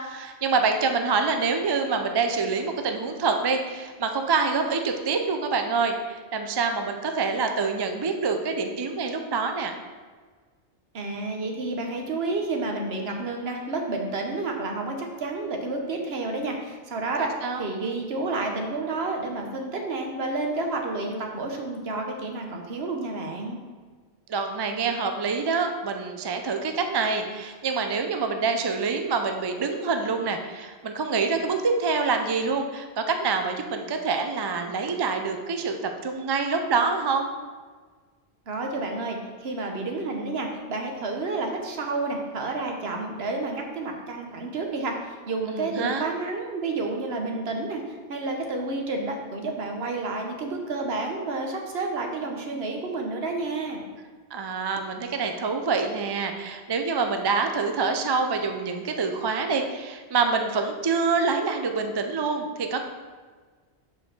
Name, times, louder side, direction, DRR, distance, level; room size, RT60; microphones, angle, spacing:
voice 1, 0.0-9.7 17.2-17.6 24.3-37.3 45.5-46.1 54.3-62.8, right 4 dB, 40° right, 5 dB, 0.3 m, -26 dB
voice 2, 10.9-23.6 38.5-53.8, right 3 dB, 65° right, 2 dB, 1.1 m, -30 dB
5.3 x 4.5 x 6.1 m, 1.5 s
omnidirectional pair, 1.2 m